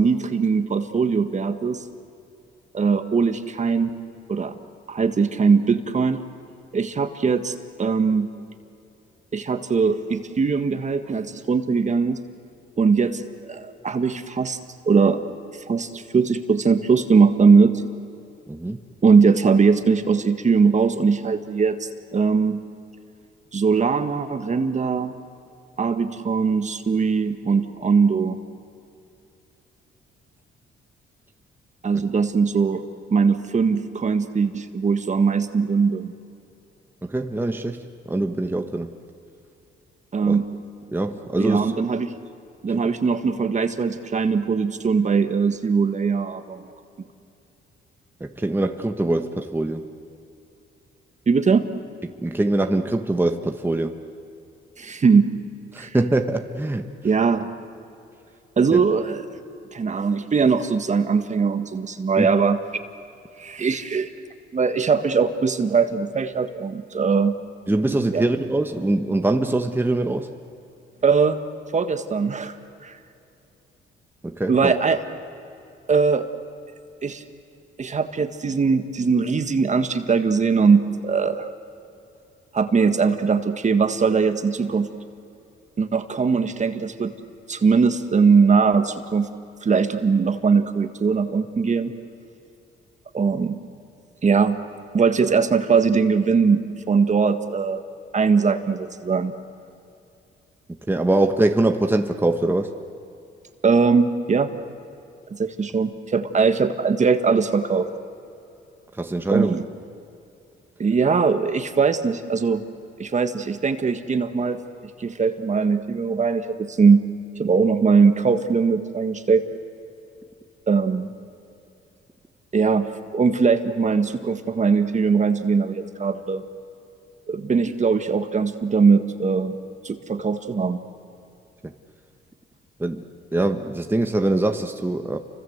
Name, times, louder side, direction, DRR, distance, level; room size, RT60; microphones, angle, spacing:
voice 1, 0.0-1.8 2.7-3.9 4.3-4.5 4.9-6.2 6.7-8.3 9.3-12.2 12.8-14.6 14.8-15.2 15.7-17.8 19.0-22.6 23.5-25.1 25.8-28.4 31.8-32.8 33.1-36.1 40.1-40.4 41.4-42.1 42.6-46.6 51.3-51.6 54.8-55.3 55.8-55.9 57.0-57.5 58.6-59.2 59.7-62.6 63.4-64.1 64.5-67.3 68.1-68.2 71.0-71.4 71.7-72.5 72.8-72.9 74.5-75.0 75.9-76.3 77.0-77.2 77.8-81.5 82.5-84.9 85.8-87.1 87.5-89.3 89.6-91.9 93.1-93.6 94.2-94.6 94.9-97.8 98.1-99.3 103.6-104.5 105.3-107.9 109.3-109.6 110.8-112.6 113.0-114.6 115.0-117.0 117.4-119.4 120.7-121.1 122.5-126.5 127.3-129.6 129.8-130.8, right 5 dB, 35° right, 9 dB, 1.6 m, -20 dB
voice 2, 18.5-18.8 37.0-38.9 40.3-40.4 40.9-41.7 48.2-49.9 52.2-54.0 55.7-56.9 58.7-58.8 62.2-62.3 67.7-70.3 74.2-74.7 100.9-102.7 109.0-109.5 131.6-131.7 132.8-133.0 133.3-135.2, right 2 dB, 10° right, 5 dB, 1.3 m, -23 dB
29.5 x 25.0 x 8.0 m, 2.7 s
cardioid pair, 90°, 20 cm